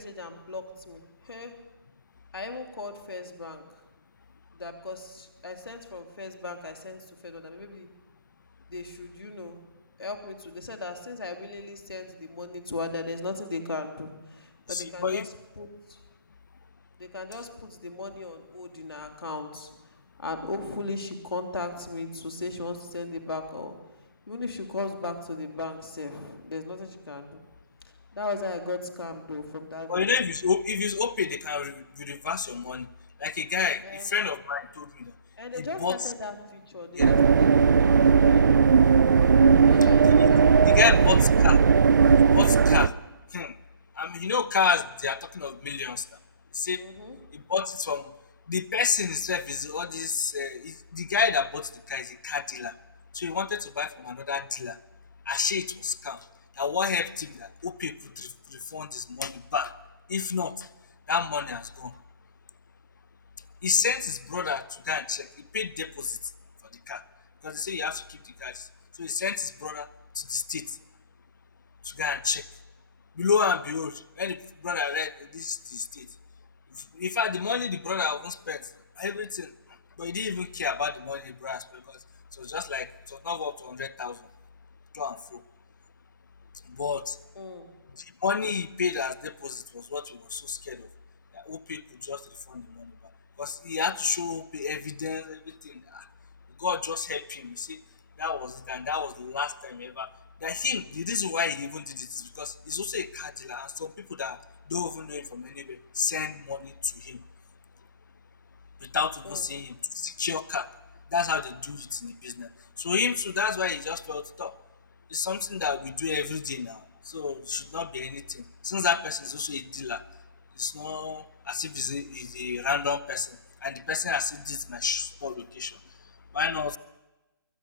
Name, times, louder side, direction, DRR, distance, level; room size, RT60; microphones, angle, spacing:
voice 1, 0.0-1.5 2.3-3.6 4.5-7.9 8.7-9.6 10.0-16.0 17.0-23.8 24.3-27.4 28.1-30.2 33.8-34.1 35.4-38.9 39.5-41.2 46.7-47.2 87.3-87.7 109.2-109.4, left 3 dB, 75° left, 4 dB, 3.3 m, -37 dB
voice 2, 14.7-15.3 29.9-32.9 33.2-35.1 35.6-36.1 36.9-37.1 39.3-39.5 40.0-40.3 40.7-41.6 42.2-42.9 43.3-43.5 44.0-46.1 46.5-46.8 47.3-48.1 48.5-52.7 53.1-54.8 55.3-56.2 56.6-59.7 60.1-60.7 61.1-61.9 63.6-65.3 65.5-66.2 66.9-67.0 67.4-68.7 69.0-69.9 70.2-70.7 71.9-72.4 73.2-76.1 76.9-78.7 79.0-79.5 80.0-82.0 82.4-84.2 84.9-85.4 86.8-87.2 88.2-90.9 91.3-92.2 92.5-92.9 93.4-96.0 96.6-97.8 98.2-100.1 100.4-104.4 104.7-107.2 108.8-110.7 111.1-112.5 112.8-114.5 115.1-116.8 117.1-120.0 120.6-125.8 126.3-126.8, left 5 dB, 50° left, 17 dB, 0.9 m, -30 dB
sound 1, 37.0-42.9, right 6 dB, 50° right, 0.7 m, -18 dB
23.0 x 17.5 x 7.1 m, 1.1 s
figure-of-eight pair, 160°, 13 cm